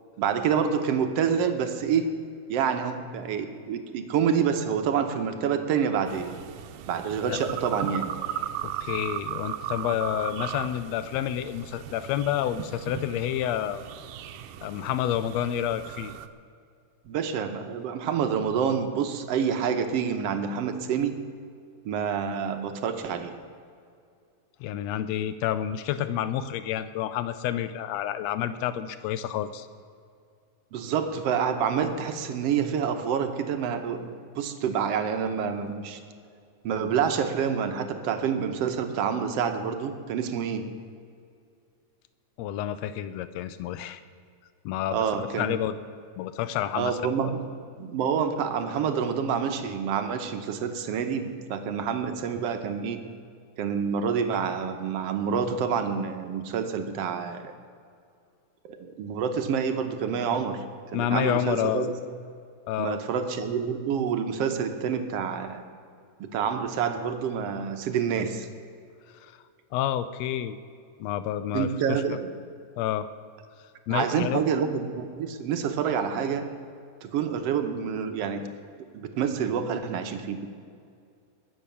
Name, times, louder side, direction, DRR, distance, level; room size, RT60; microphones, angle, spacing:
voice 1, 0.2-2.1 2.5-6.4 6.9-8.1 17.1-21.2 21.8-23.3 30.7-36.0 36.6-40.7 44.9-45.6 46.7-47.4 47.8-53.0 53.6-57.5 58.6-60.6 60.9-61.9 62.8-65.6 66.2-68.5 71.5-72.3 73.9-76.5 77.0-78.5 78.9-80.5, right 7 dB, 70° right, 7 dB, 1.6 m, -27 dB
sound 1, 6.1-16.3, right 10 dB, 85° right, 2.2 m, -37 dB
voice 2, 8.6-13.8 14.6-16.1 24.6-29.7 42.4-44.0 44.6-45.7 46.2-47.0 60.9-61.9 62.7-63.0 69.1-69.4 69.7-70.6 71.0-72.2 72.8-73.1 73.9-74.4, left 11 dB, 85° left, 12 dB, 1.5 m, -29 dB
21.0 x 7.3 x 6.9 m, 2.3 s
omnidirectional pair, 3.6 m